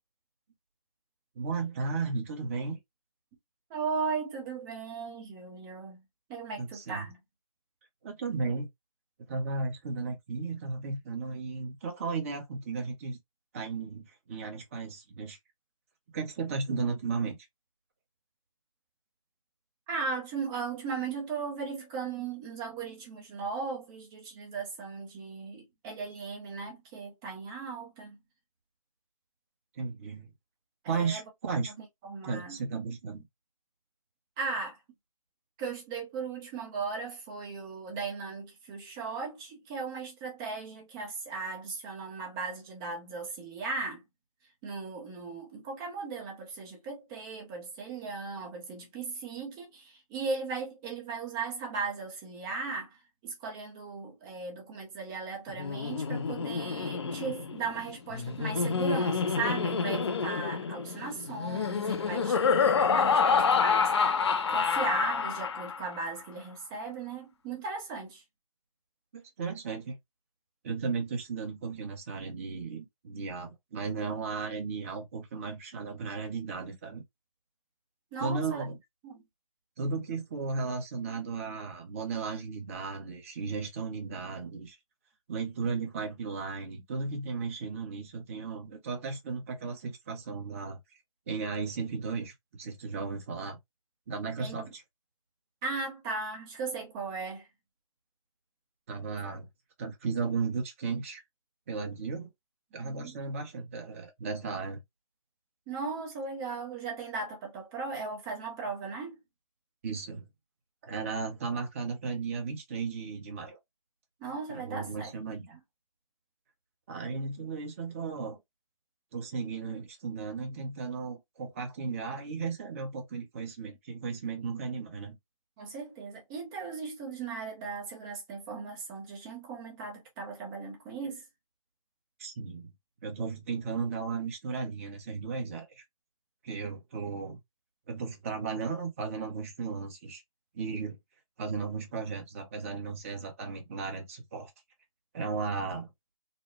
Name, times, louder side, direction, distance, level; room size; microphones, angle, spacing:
voice 1, 1.4-2.8 6.6-7.1 8.0-8.7 9.3-13.2 13.5-15.4 16.1-17.4 29.8-30.3 30.9-31.8 32.2-33.2 69.1-70.0 70.6-77.0 78.2-78.8 79.8-84.8 85.3-90.8 91.3-93.6 94.1-94.8 98.9-99.5 99.8-101.2 101.7-102.3 102.7-104.8 109.8-110.3 110.8-113.6 114.5-115.5 116.9-118.4 119.1-125.2 132.2-132.7 133.0-135.8 136.4-137.4 137.9-140.2 140.5-141.0 141.4-144.5 145.1-145.9, right 4 dB, 25° right, 0.9 m, -35 dB
voice 2, 3.7-6.0 6.3-7.2 19.9-28.2 30.8-31.2 32.0-32.6 34.4-34.8 35.6-44.0 44.6-53.0 53.2-68.2 78.1-78.6 79.0-79.2 94.4-94.7 95.6-97.5 102.8-103.2 105.7-109.2 114.2-115.1 125.6-131.2, right 4 dB, 10° right, 0.5 m, -37 dB
Laughter, 55.5-66.0, left 5 dB, 50° left, 0.6 m, -28 dB
4.0 x 2.0 x 3.0 m
hypercardioid pair, 160°, 18 cm